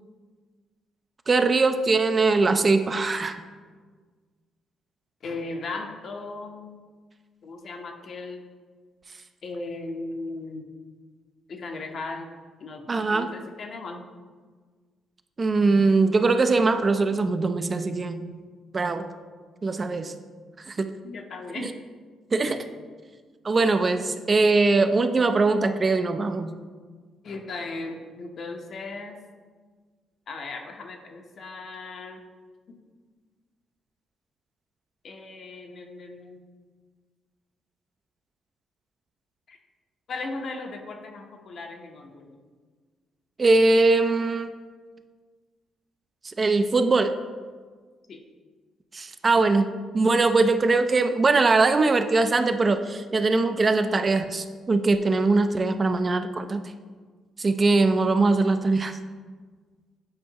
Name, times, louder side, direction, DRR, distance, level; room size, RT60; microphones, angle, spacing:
voice 1, 1.3-3.4 12.9-13.3 15.4-18.4 18.7-19.1 19.6-20.1 20.7-20.9 21.6-21.7 22.3-22.6 23.4-26.5 43.4-44.6 46.4-47.1 48.9-56.6 57.4-59.0, right 3 dB, 35° right, 9 dB, 0.4 m, -21 dB
voice 2, 5.2-6.8 7.4-8.4 9.4-10.7 11.5-12.3 12.6-14.1 21.0-21.7 22.4-22.7 27.2-29.2 30.3-32.3 35.0-36.4 39.5-39.6 40.1-42.4 48.1-48.2, left 3 dB, 55° left, 3 dB, 0.8 m, -37 dB
8.6 x 4.5 x 2.9 m, 1.5 s
cardioid pair, 90°, 0 cm